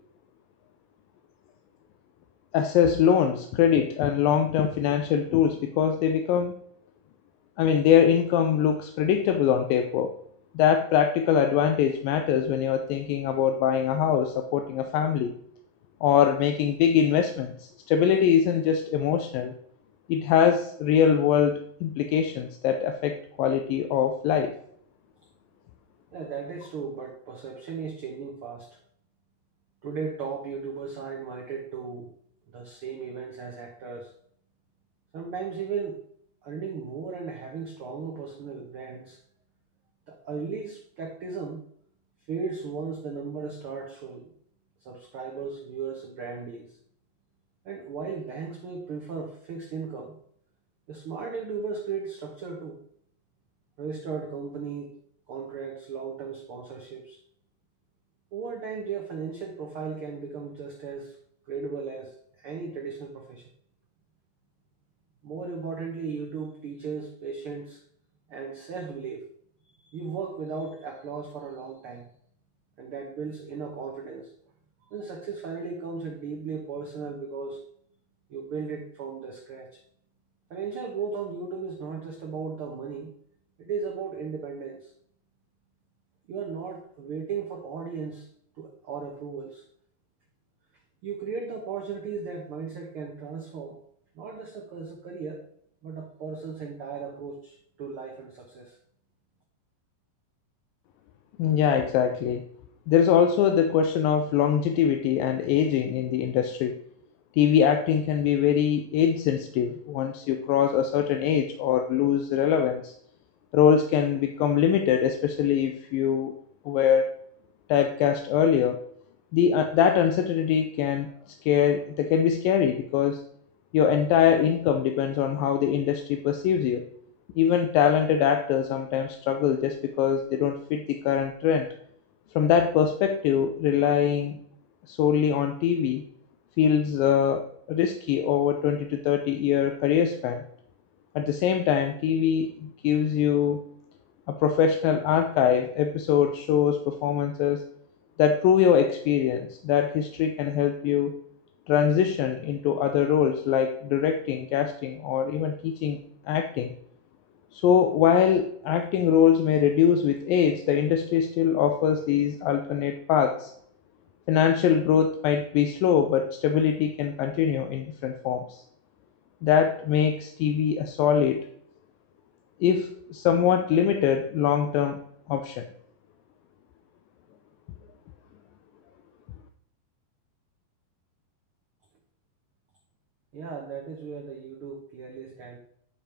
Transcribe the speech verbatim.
Access loans, credit, and long term financial tools because they become, I mean, their income looks predictable on paper. That practical advantage matters when you're thinking about buying a house, supporting a family, or making big investments. Stability isn't just emotional, it has real world implications that affect quality of life. Yeah, that is true, but perception is changing fast. Today, top YouTubers are invited to the same events as actors, sometimes even earning more and having stronger personal brands. The early skepticism fades once the numbers start showing subscribers, viewers, brand deals. And while banks may prefer fixed income, the smart YouTubers create structure too. Registered company contracts, long-term sponsorships. Over time, their financial profile can become just as credible as any traditional profession. More importantly, YouTube teaches patience and self-belief. You work without applause for a long time, and that builds inner confidence. When success finally comes, it's deeply personal because you build it from the scratch. Financial growth on YouTube is not just about the money, it is about independence. You are not waiting for audience to or approvals. You create the opportunities that mindset can transform not just a cus- career, but a person's entire approach to life and success. Yeah, exactly. There's also the question of longevity and aging in the industry. T V acting can be very age sensitive. Once you cross a certain age or lose relevance, roles can become limited, especially if you were typecast earlier. The uh, that uncertainty can scare that can be scary because your entire income depends on how the industry perceives you. Even talented actors sometimes struggle just because they don't fit the current trend. From that perspective, relying solely on T V feels uh, risky over twenty to thirty year career span. At the same time, T V gives you a professional archive, episodes, shows, performances that prove your experience. That history can help you transition into other roles like directing, casting, or even teaching acting. So, while acting roles may reduce with age, the industry still offers these alternate paths. Financial growth might be slow, but stability can continue in different forms. That makes T V a solid, if somewhat limited, long term option. Yeah, that is where the YouTube clearly stands.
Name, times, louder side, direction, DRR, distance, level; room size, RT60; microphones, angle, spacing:
voice 1, 2.5-6.5 7.6-10.1 10.6-15.3 16.0-19.5 20.1-24.5 101.4-102.4 102.9-106.8 107.4-112.9 113.5-116.3 116.7-117.1 117.7-118.8 119.3-121.1 121.4-123.2 123.7-126.8 127.4-131.7 132.4-134.4 134.9-136.0 136.6-140.4 141.2-143.6 144.3-147.7 148.2-151.2 151.7-156.0 156.3-156.7 157.5-163.5 164.3-168.6 169.4-171.5 172.6-175.0 175.3-175.7, left 8 dB, 85° left, 6 dB, 2.4 m, -23 dB
voice 2, 26.1-28.7 29.8-32.1 32.5-34.1 35.1-36.0 36.4-39.2 40.1-41.6 42.3-44.3 44.8-46.8 47.6-50.2 50.9-52.8 53.8-54.9 55.3-57.2 58.3-61.2 61.5-63.5 65.2-67.8 68.3-69.2 69.8-72.1 72.8-74.3 74.9-77.6 78.3-79.8 80.5-83.1 83.6-84.9 86.3-88.3 88.6-89.6 91.0-93.8 94.1-95.5 95.8-98.8 183.3-185.6, right 5 dB, 70° right, 1 dB, 1.3 m, -36 dB
11.5 x 5.2 x 4.3 m, 0.66 s
omnidirectional pair, 4.0 m